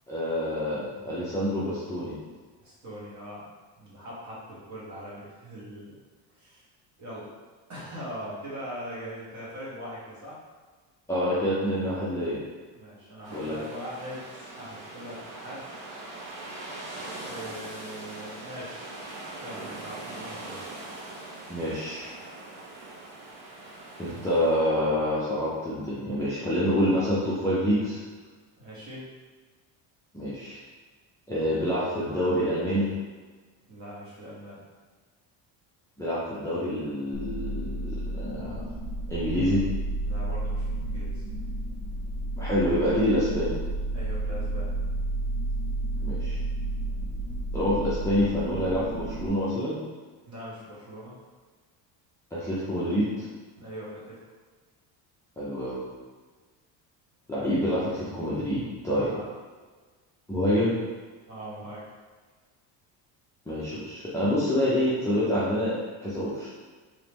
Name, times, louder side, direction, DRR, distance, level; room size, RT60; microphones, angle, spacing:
voice 1, 0.1-2.1 11.1-12.4 13.3-13.5 21.5-22.1 24.0-28.0 30.1-30.6 31.3-32.9 36.0-38.7 39.1-39.7 42.4-43.5 46.0-46.4 47.5-49.8 52.3-53.3 55.4-55.8 57.3-59.2 60.3-60.7 63.5-65.8 66.0-66.5, equal, 5° left, -11 dB, 0.5 m, -27 dB
voice 2, 2.6-3.4 3.8-6.0 6.3-6.6 7.0-7.3 7.7-10.4 12.7-15.7 17.2-18.9 19.4-20.6 24.0-24.3 28.6-29.1 33.6-34.6 40.0-41.2 41.8-41.9 43.9-44.7 46.3-46.4 50.2-51.1 53.5-54.2 58.9-59.3 61.3-61.9, equal, 35° right, -8 dB, 1.5 m, -41 dB
sound 1, 13.2-24.8, right 2 dB, 85° right, 1.2 m, -41 dB
sound 2, 37.1-49.3, right 2 dB, 50° left, 0.9 m, -31 dB
3.5 x 3.0 x 3.0 m, 1.4 s
cardioid pair, 150°, 46 cm